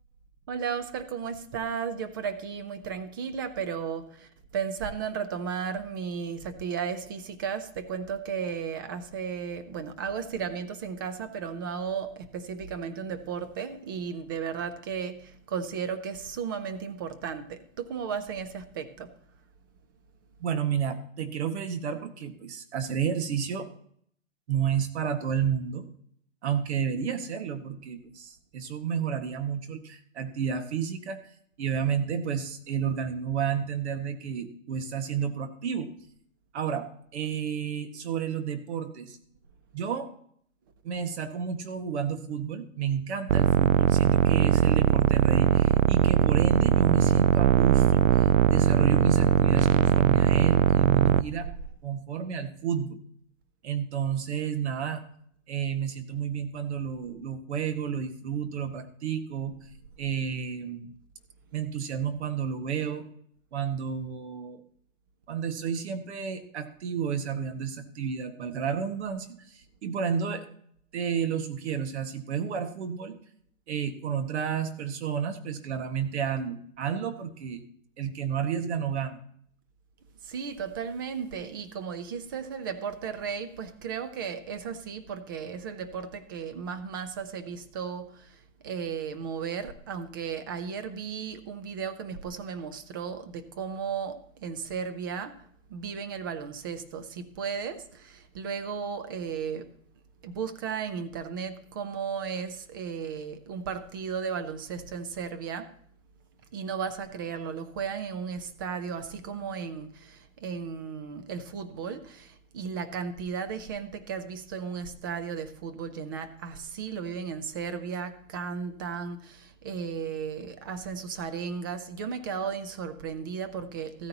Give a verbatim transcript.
Hola Oscar, ¿cómo estás? Yo por aquí muy tranquila, pero pensando en retomar mis actividades físicas. Te cuento que hace, bueno, hago estiramientos en casa, pero no hago específicamente un deporte y de verdad que considero que es sumamente importante. ¿Tú cómo vas en ese aspecto? Bueno, mira, te quiero felicitar porque pues hacer ejercicio no es para todo el mundo, aunque debería hacerlo porque pues, eso mejoraría mucho la actividad física y obviamente pues el organismo va a entender de que tú estás siendo proactivo. Ahora, eh, sobre los deportes, yo me destaco mucho jugando fútbol, me encanta el fútbol, siento que es el deporte rey y que por ende yo me siento a gusto, desarrollo mis actividades conforme a él, el mundo gira conforme al fútbol. Entonces, nada, eh, me siento muy bien cuando lo, lo juego, lo disfruto, lo practico, eh, me entusiasmo cuando lo veo, cuando, cuando estoy siempre activo desarrollando esta actividad, valga la redundancia, y por ende te lo sugiero, o sea, si puedes jugar fútbol eh, con otras personas, pues claramente hazlo, hazlo porque el que no arriesga no gana. Sí, totalmente. Y como dijiste, es el deporte rey, pues creo que es así porque es el deporte que más masas he visto eh, mover. Aunque ayer vi un video que mi esposo me mostró de cómo en Serbia viven el baloncesto. Si puedes, luego eh, busca en internet cómo es eh, un partido de baloncesto en Serbia y no vas a creerlo, lo juegan en un estadio, así como en, en el fútbol, y la cantidad de gente que has visto en un estadio de fútbol llenar, así lo viven en Serbia, cantan, eh, hacen sus arengas. Yo me he quedado sorprendida porque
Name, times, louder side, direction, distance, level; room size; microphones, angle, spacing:
voice 1, 0.5-19.1 51.4-51.5 80.2-95.4 95.7-99.7 100.2-105.7 106.5-124.1, right 6 dB, 15° right, 0.4 m, -35 dB
voice 2, 20.4-23.7 24.5-25.8 26.4-31.2 31.6-35.9 36.5-36.9 37.1-39.2 39.7-40.1 40.8-51.5 51.8-53.0 53.6-55.0 55.5-59.6 60.0-60.9 61.5-63.1 63.5-64.6 65.3-70.5 70.9-73.2 73.7-77.6 78.0-79.2, right 7 dB, 55° right, 1.7 m, -31 dB
sound 1, 43.3-51.2, right 9 dB, 70° right, 0.5 m, -20 dB
14.5 x 13.5 x 2.9 m
hypercardioid pair, 140°, 41 cm